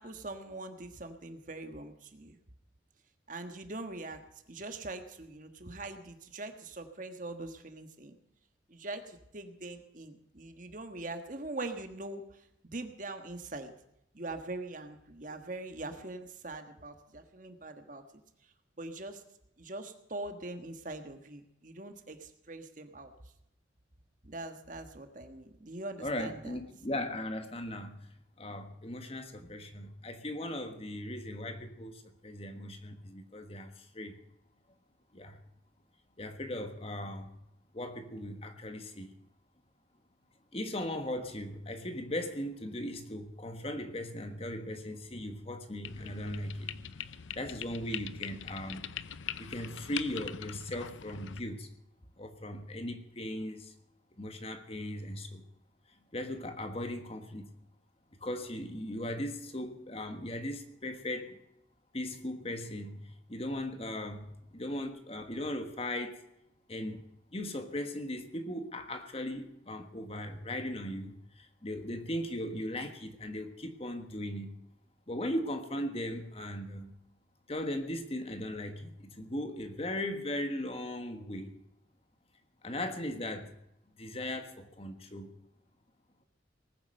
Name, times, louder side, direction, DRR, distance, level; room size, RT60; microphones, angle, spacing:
voice 1, 0.0-2.4 3.3-4.2 4.5-8.2 8.7-13.7 14.1-18.0 18.8-19.2 19.6-23.1 24.2-26.6, right 2 dB, 45° right, 7 dB, 1.5 m, -42 dB
voice 2, 26.0-28.1 28.4-34.2 35.1-35.4 36.2-37.4 37.7-39.1 40.5-46.7 47.0-48.9 49.4-51.7 52.2-53.7 54.2-55.4 56.1-57.5 58.2-61.4 61.9-66.2 66.7-67.0 67.3-74.6 75.1-77.0 77.5-81.5 82.6-83.5 84.0-85.3, left 1 dB, 30° left, 7 dB, 1.5 m, -38 dB
sound 1, 45.8-51.4, left 8 dB, 90° left, 0.6 m, -42 dB
19.0 x 9.7 x 6.6 m, 0.81 s
head